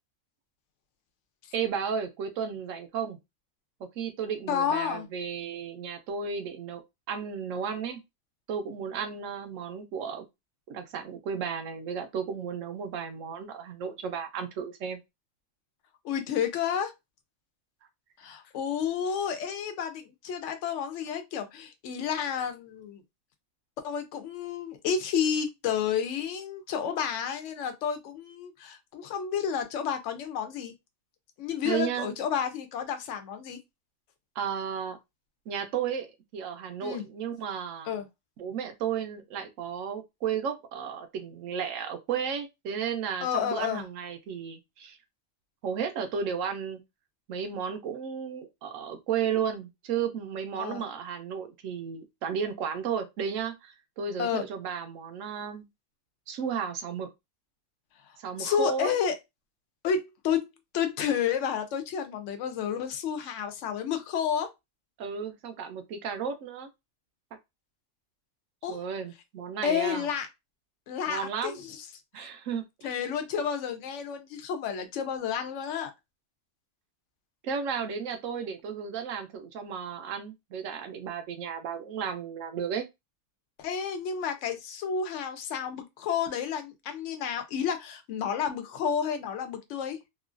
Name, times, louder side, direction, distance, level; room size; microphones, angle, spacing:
voice 1, 1.5-3.2 4.0-6.8 7.1-8.0 8.5-10.3 10.7-15.0 31.6-32.2 34.4-35.0 35.5-36.1 36.3-37.9 38.4-45.0 45.6-46.8 47.3-55.7 56.3-57.1 58.2-58.9 65.0-66.7 68.7-70.1 71.1-71.6 72.1-72.7 77.4-82.9, right 7 dB, 70° right, 1.0 m, -33 dB
voice 2, 4.5-5.1 16.0-16.9 18.2-23.0 23.8-30.7 31.4-33.6 36.8-37.0 37.9-38.1 43.2-43.9 50.6-50.8 54.2-54.4 58.4-59.2 59.8-60.5 60.7-64.5 68.6-68.8 69.6-70.3 70.9-71.8 72.2-72.3 72.8-75.9 83.6-90.0, left 7 dB, 65° left, 0.9 m, -30 dB
3.0 x 2.3 x 2.4 m
omnidirectional pair, 1.4 m